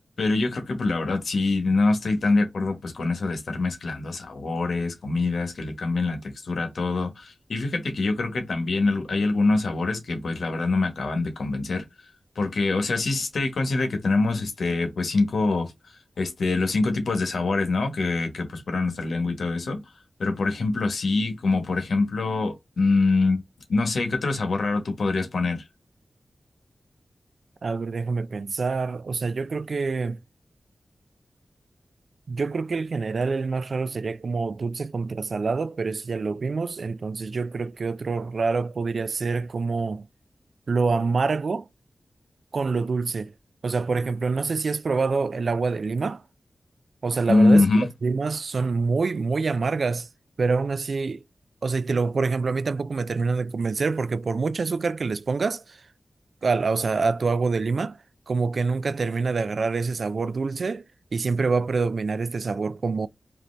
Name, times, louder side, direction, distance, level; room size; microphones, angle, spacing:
voice 1, 0.2-12.1 12.3-19.8 20.2-23.4 23.7-25.6 47.3-47.9, left 3 dB, 90° left, 1.3 m, -24 dB
voice 2, 27.6-30.2 32.3-40.1 40.7-41.7 42.5-43.3 43.6-46.2 47.0-47.6 48.0-50.1 50.4-51.2 51.6-55.8 56.4-58.0 58.3-60.8 61.1-63.1, right 4 dB, 65° right, 0.3 m, -26 dB
4.9 x 2.8 x 3.3 m
wide cardioid pair, 115°, 0 cm